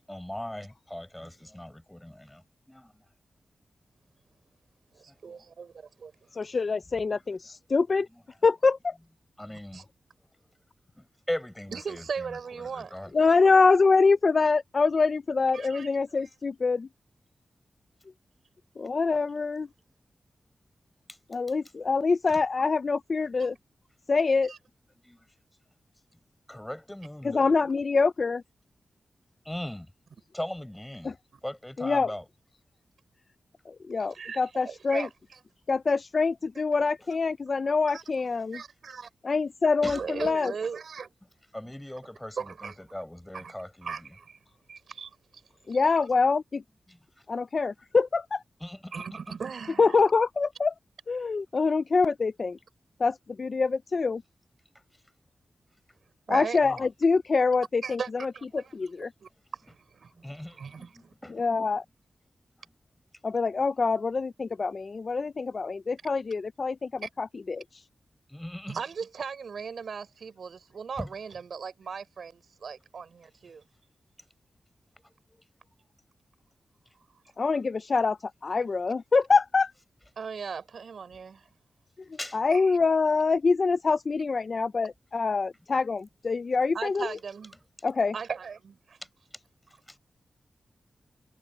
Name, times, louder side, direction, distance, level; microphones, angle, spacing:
voice 1, 0.1-3.1 5.1-5.4 7.1-7.4 8.1-8.2 9.4-9.8 11.0-13.1 21.1-21.2 22.3-22.4 25.0-25.3 26.5-27.7 29.4-29.9 30.3-31.1 31.4-32.2 39.8-40.0 41.5-44.1 46.9-47.0 48.6-49.0 56.6-56.8 60.2-61.5 62.7-62.8 63.3-63.4 68.3-68.8 71.0-71.1 75.0-75.1 81.1-81.2 82.2-82.4 89.9-90.0, left 1 dB, 5° left, 6.3 m, -39 dB
voice 2, 4.9-6.1 9.7-9.8 11.7-13.1 15.5-15.9 23.4-23.5 24.5-24.6 34.1-35.4 37.9-38.0 38.5-39.1 39.8-41.1 42.4-42.7 43.3-43.5 43.8-44.4 44.7-45.1 45.7-45.8 48.9-50.0 56.3-56.6 57.8-59.3 59.6-60.1 60.5-61.1 67.0-67.1 68.7-73.6 80.2-81.5 82.5-82.8 86.7-87.6 88.1-89.0, right 6 dB, 65° right, 5.8 m, -38 dB
voice 3, 6.3-8.1 8.4-8.9 13.1-16.9 18.8-19.7 21.3-23.6 24.1-24.5 27.2-28.4 31.0-31.1 31.8-32.1 33.7-35.1 35.7-38.6 39.2-40.5 45.7-46.6 47.3-48.4 49.8-50.7 51.1-52.6 53.0-54.2 56.3-59.1 61.4-61.8 63.2-67.8 77.4-79.7 82.3-87.1 87.8-88.1, left 4 dB, 40° left, 0.3 m, -25 dB
wide cardioid pair, 180°, 0 cm